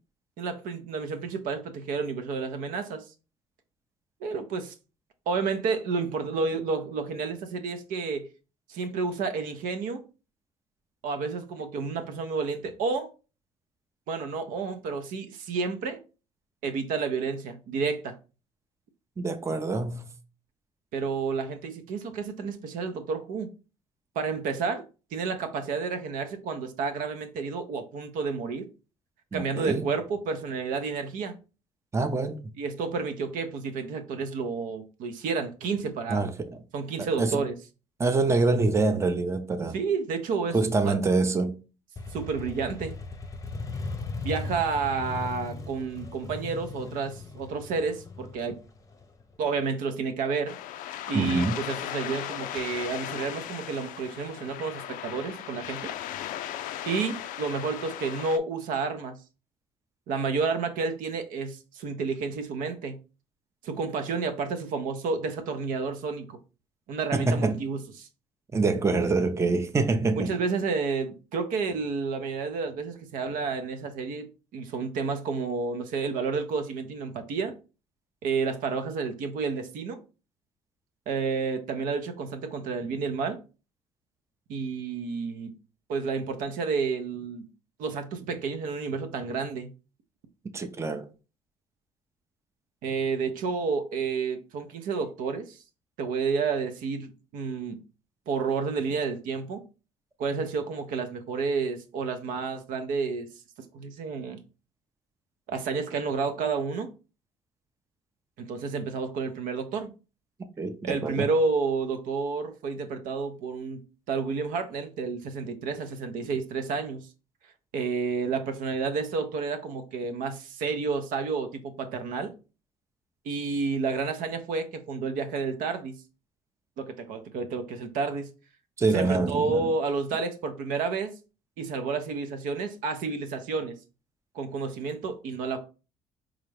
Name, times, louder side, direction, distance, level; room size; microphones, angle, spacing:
voice 1, 0.4-3.0 4.2-4.7 5.3-8.3 8.7-10.0 11.0-13.1 14.1-16.0 16.6-18.1 20.9-23.5 24.2-24.8 25.1-28.7 29.3-31.4 32.6-36.3 36.7-37.5 39.7-40.6 40.8-40.9 42.1-42.9 44.2-48.5 49.4-50.6 51.1-55.9 56.9-59.2 60.1-63.0 63.6-66.4 66.9-68.1 70.3-74.3 74.5-77.5 78.2-80.0 81.1-83.4 84.5-85.5 85.9-87.5 87.8-89.7 92.8-95.6 96.0-97.8 98.3-99.6 100.2-103.3 103.7-104.4 105.5-106.9 108.4-109.9 110.8-113.8 114.1-117.1 117.7-122.3 123.2-125.9 126.8-128.3 128.9-131.1 131.6-133.7 134.3-135.6, right 4 dB, 70° right, 0.6 m, -30 dB
voice 2, 19.2-20.1 29.3-29.8 31.9-32.4 36.1-36.6 37.0-37.5 38.0-39.8 40.5-41.6 51.1-51.6 67.1-67.6 68.5-70.3 90.5-91.1 110.6-111.3 128.8-129.7, right 3 dB, 20° right, 0.5 m, -26 dB
Motorcycle, 42.0-49.6, left 3 dB, 25° left, 0.7 m, -38 dB
sound 1, 50.5-58.4, left 11 dB, 70° left, 0.4 m, -37 dB
4.0 x 2.4 x 3.2 m
supercardioid pair, 70°, 14 cm